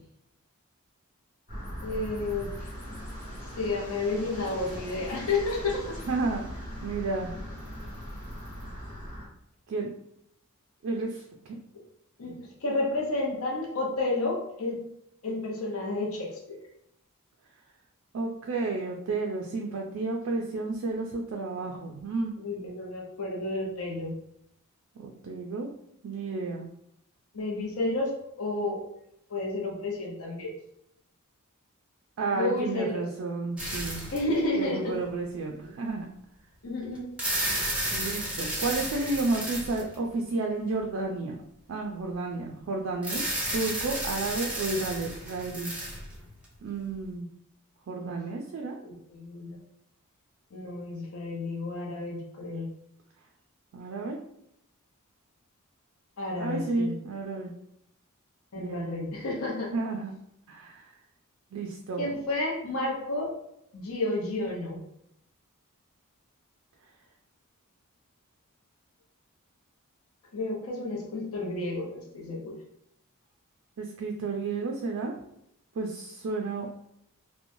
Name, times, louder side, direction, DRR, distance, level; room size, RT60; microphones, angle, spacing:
sound 1, 1.5-9.3, equal, 40° left, 1.1 m, -40 dB
voice 1, 1.8-2.7 3.6-6.0 12.2-14.8 15.2-16.6 22.4-24.1 27.3-28.8 29.3-30.5 32.3-33.0 34.1-35.0 36.6-37.0 48.0-48.3 48.8-49.6 50.5-52.7 56.2-56.9 58.5-59.7 62.0-63.3 63.7-64.8 70.3-72.5, left 2 dB, 70° left, -3 dB, 0.7 m, -31 dB
voice 2, 6.1-7.3 9.7-9.9 10.8-11.2 12.3-12.4 18.1-22.3 25.0-25.7 26.0-26.7 32.2-34.0 34.6-36.1 37.9-43.2 43.5-45.7 46.6-47.3 47.9-48.7 53.7-54.2 56.4-57.5 58.6-59.1 59.7-60.1 60.5-60.9 61.5-62.1 73.8-75.1 75.8-76.7, right 3 dB, 65° right, 1 dB, 0.3 m, -32 dB
sound 2, 33.6-34.4 35.1-35.2 36.9-40.2 43.0-46.4, right 1 dB, 5° right, 0.6 m, -32 dB
2.9 x 2.1 x 2.6 m, 0.76 s
head